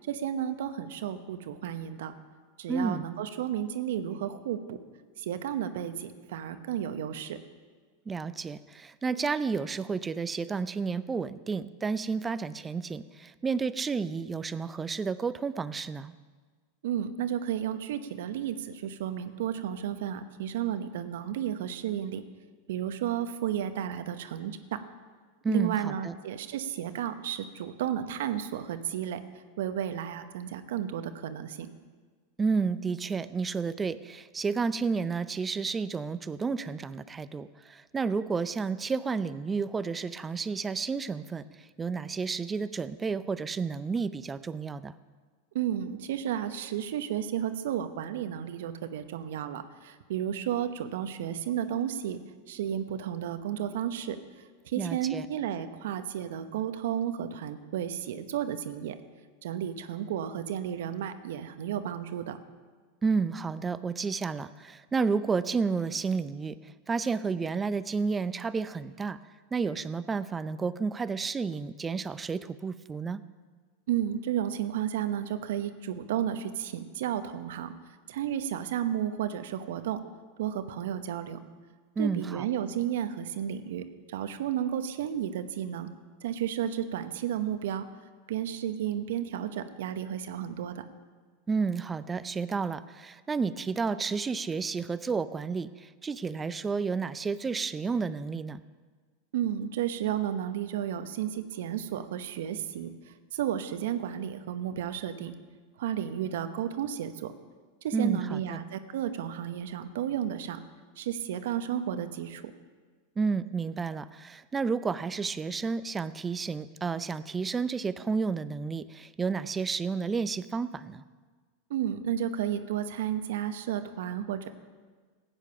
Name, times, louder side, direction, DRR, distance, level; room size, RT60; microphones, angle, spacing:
voice 1, 0.0-2.1 2.6-4.8 5.2-7.4 16.8-22.2 22.7-24.8 25.5-29.2 29.6-31.7 45.5-52.2 52.5-54.2 54.6-59.0 59.4-62.4 73.9-77.7 78.1-80.0 80.4-81.4 82.0-85.9 86.2-87.9 88.3-90.8 99.3-105.3 105.8-107.3 107.8-110.6 111.0-112.4 121.7-124.5, right 10 dB, 70° right, 10 dB, 0.9 m, -32 dB
voice 2, 2.7-3.1 8.1-16.1 25.4-26.1 32.4-44.9 54.8-55.3 63.0-69.2 69.5-73.2 82.0-82.4 91.5-98.6 107.9-108.6 113.2-121.0, right 5 dB, 20° right, 15 dB, 0.5 m, -31 dB
15.0 x 9.0 x 5.7 m, 1.5 s
hypercardioid pair, 100°, 0 cm